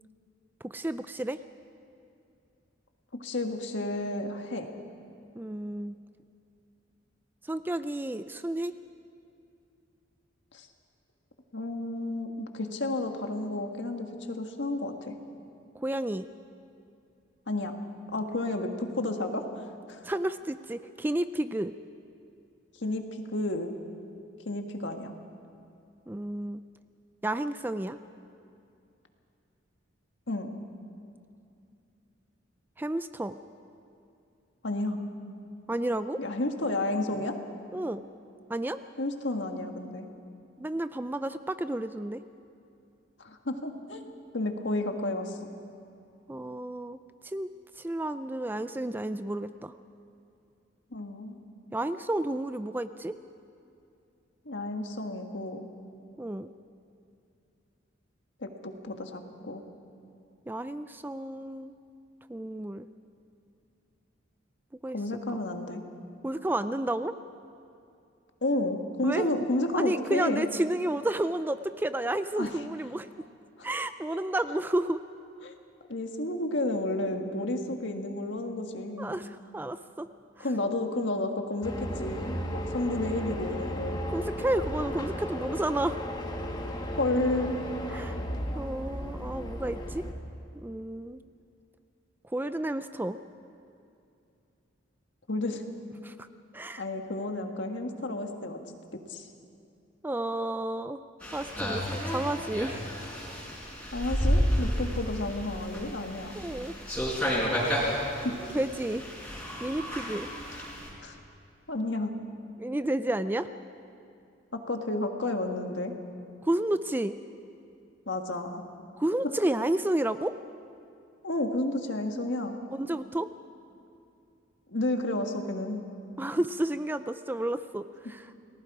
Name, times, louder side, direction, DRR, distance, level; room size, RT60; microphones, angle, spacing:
voice 1, 0.6-1.4 5.4-6.0 7.4-8.7 15.8-16.3 20.0-21.7 26.1-26.6 27.2-28.0 32.8-33.4 35.7-36.2 37.7-38.0 38.5-38.8 40.6-42.2 46.3-47.0 47.2-47.5 47.8-49.7 51.7-53.1 56.2-56.5 60.5-61.7 62.3-62.9 64.8-65.0 66.2-67.1 69.0-69.2 69.7-73.2 73.6-75.0 79.0-80.1 80.4-80.5 84.1-86.0 87.9-88.2 88.5-90.0 90.6-91.2 92.2-93.2 96.0-96.1 96.5-96.8 100.0-101.0 101.3-102.8 106.3-106.7 108.5-109.0 109.6-110.3 112.6-113.5 116.4-117.2 119.0-120.3 122.7-123.3 126.2-128.3, right 1 dB, 10° right, 11 dB, 0.4 m, -31 dB
voice 2, 3.2-4.7 10.5-10.7 11.5-15.1 17.5-17.7 18.1-19.6 19.9-20.0 22.8-23.7 24.4-25.1 30.3-30.5 34.6-35.0 36.2-37.4 39.0-40.1 43.2-44.0 44.3-45.4 50.9-51.4 54.4-55.7 58.4-59.6 64.9-65.8 68.4-70.4 72.4-72.5 73.6-73.7 74.1-74.2 75.4-75.5 75.9-79.1 80.4-84.0 87.0-87.6 95.3-95.6 96.8-98.6 99.1-99.3 103.9-106.3 108.2-108.4 111.0-111.2 111.7-112.1 114.5-115.9 118.1-118.6 121.2-122.6 124.7-125.8, left 2 dB, 70° left, 4 dB, 1.8 m, -31 dB
sound 1, 81.6-90.1, equal, 20° left, 1.7 m, -35 dB
sound 2, 101.2-110.9, equal, 5° left, 5.1 m, -31 dB
29.5 x 19.5 x 4.9 m, 2.6 s
head